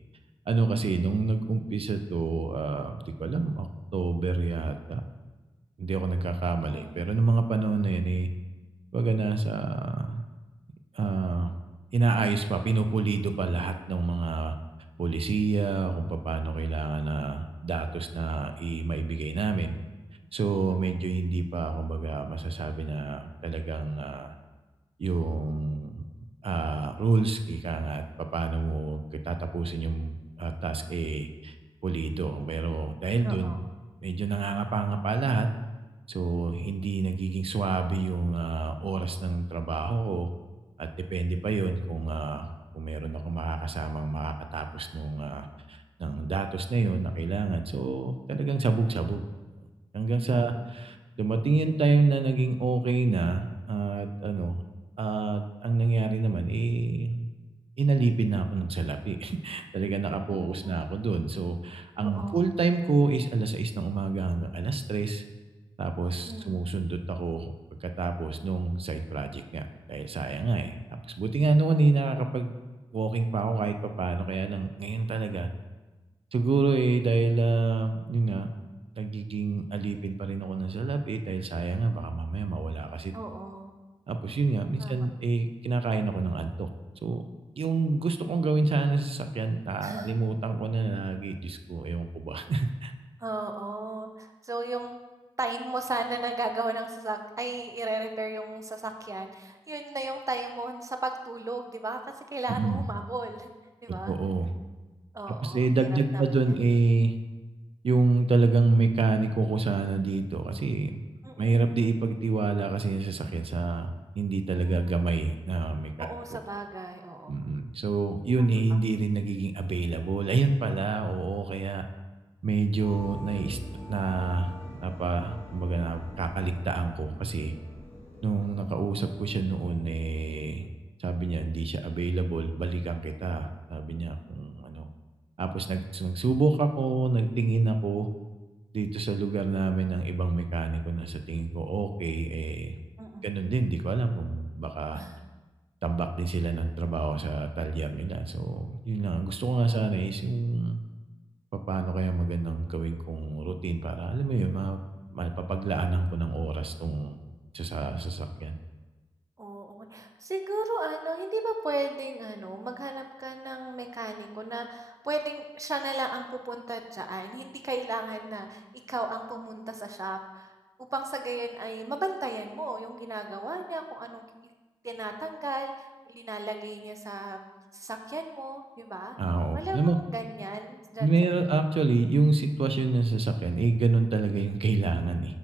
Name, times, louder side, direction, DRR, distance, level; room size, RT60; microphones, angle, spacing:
voice 1, 0.5-3.7 3.9-5.0 5.8-8.3 8.9-10.2 10.9-11.6 11.9-14.6 15.0-19.8 20.3-24.4 25.0-26.0 26.4-31.5 31.8-33.6 34.0-35.5 36.1-40.3 40.8-49.2 49.9-54.6 55.0-57.3 57.8-65.2 65.8-67.5 67.8-69.6 69.9-72.5 72.9-75.5 76.3-78.5 78.9-83.1 84.1-86.7 87.0-87.2 87.6-92.9 102.5-102.9 103.9-104.6 105.3-107.2 107.8-111.0 111.4-116.4 117.3-121.9 122.4-123.6 123.9-124.5 124.8-127.5 128.2-130.7 131.0-134.9 135.4-138.1 138.7-142.8 143.2-145.0 145.8-150.8 151.5-154.8 155.1-157.2 157.5-158.6 179.2-180.0 181.0-185.4, right 3 dB, 70° right, 9 dB, 0.5 m, -28 dB
voice 2, 6.7-7.0 33.2-33.6 50.4-50.7 60.3-60.7 62.0-62.4 66.2-66.5 83.1-83.7 84.8-85.1 89.8-90.1 93.2-95.0 95.4-102.0 102.3-103.5 103.8-104.2 105.1-105.9 106.1-106.2 111.2-111.7 114.5-114.8 116.0-117.4 118.4-118.5 143.0-143.3 144.9-145.2 149.7-149.8 159.4-168.6 168.9-170.5 170.9-174.2 174.8-177.4 177.7-179.2 179.5-181.1, right 2 dB, 30° right, 5 dB, 0.7 m, -35 dB
sound 1, 122.8-130.5, equal, 80° left, 1.7 m, -44 dB
5.9 x 5.8 x 4.4 m, 1.2 s
cardioid pair, 50°, 10 cm